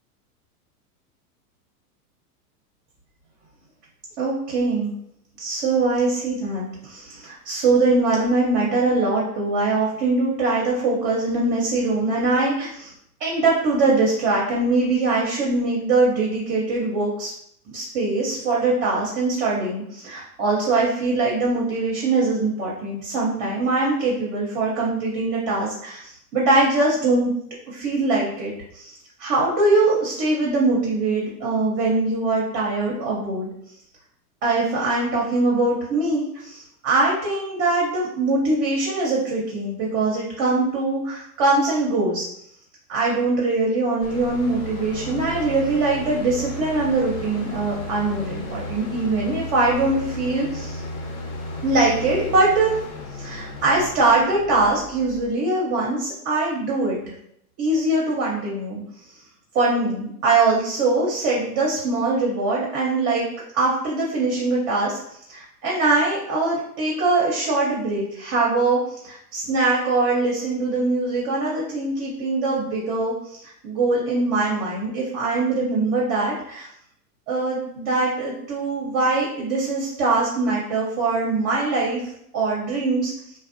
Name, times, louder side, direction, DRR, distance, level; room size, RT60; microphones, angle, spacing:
voice 1, 4.2-4.9 5.4-12.9 13.2-17.3 17.7-27.3 27.7-33.5 34.4-42.3 42.9-50.8 51.6-52.8 53.1-57.0 57.6-58.8 59.5-76.7 77.3-83.1, right 3 dB, 45° right, -4 dB, 0.7 m, -22 dB
sound 1, 44.0-55.3, left 1 dB, 65° left, 0.8 m, -34 dB
2.6 x 2.0 x 2.5 m, 0.73 s
hypercardioid pair, 115°, 46 cm